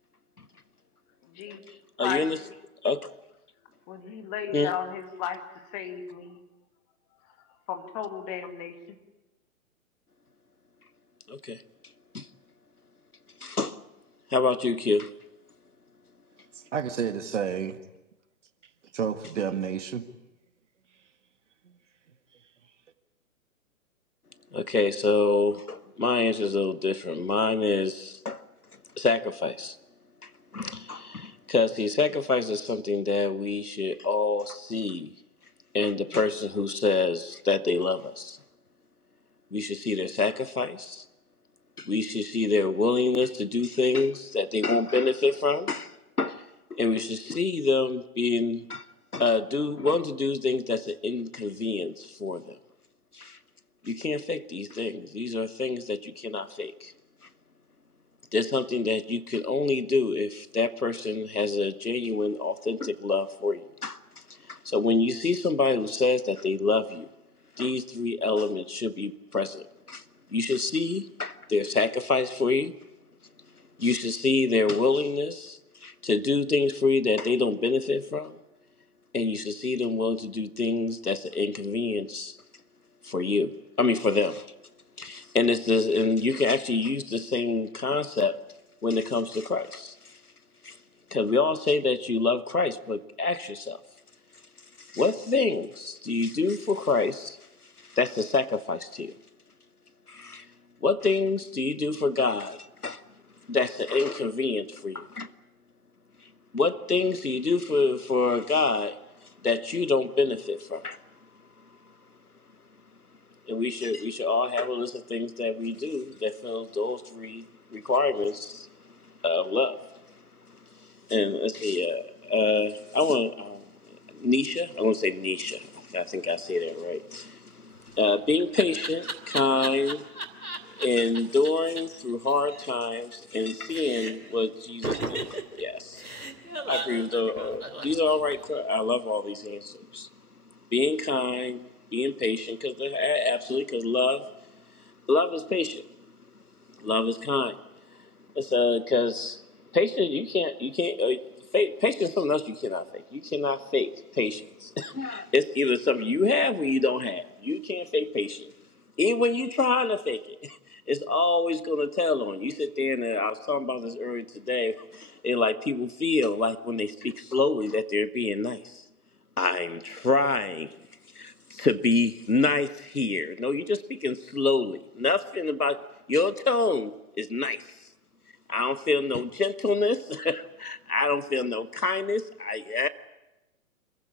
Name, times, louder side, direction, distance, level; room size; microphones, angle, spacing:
voice 1, 1.3-1.6 2.0-2.3 3.9-5.4 5.7-6.4 7.7-8.7, left 9 dB, 25° left, 2.2 m, -34 dB
voice 2, 2.0-2.5 2.8-3.1 4.5-4.7 11.3-11.6 12.1-12.3 13.4-13.8 14.3-15.1 24.5-28.4 29.0-29.8 30.5-35.1 35.7-38.4 39.5-41.0 41.8-45.9 46.2-46.4 46.7-48.8 49.1-52.6 53.1-53.4 53.8-56.9 58.3-64.0 64.5-67.1 67.6-70.0 70.3-72.7 73.8-78.4 79.1-82.4 83.0-83.5 83.8-84.5 85.0-88.4 88.8-90.0 90.6-90.8 91.1-93.8 94.9-97.4 97.9-99.1 100.1-100.5 100.8-103.0 103.5-105.3 106.5-109.0 109.4-111.0 113.5-118.7 119.2-119.8 121.1-130.1 130.8-136.0 136.7-140.1 140.7-144.3 145.1-145.8 146.8-147.6 148.3-149.4 149.7-151.2 151.5-158.5 159.0-168.8 169.4-170.8 171.2-175.8 176.1-177.6 178.5-182.9, left 3 dB, 90° left, 1.2 m, -27 dB
voice 3, 16.7-17.8 18.9-20.1, right 7 dB, 55° right, 1.7 m, -30 dB
Laughter, 127.8-130.9 131.1-131.2 131.4-131.5 131.8-131.9 132.1-133.4 133.7-134.3 134.8-138.6, right 2 dB, 90° right, 2.9 m, -35 dB
27.0 x 15.0 x 9.9 m
figure-of-eight pair, 125°, 44 cm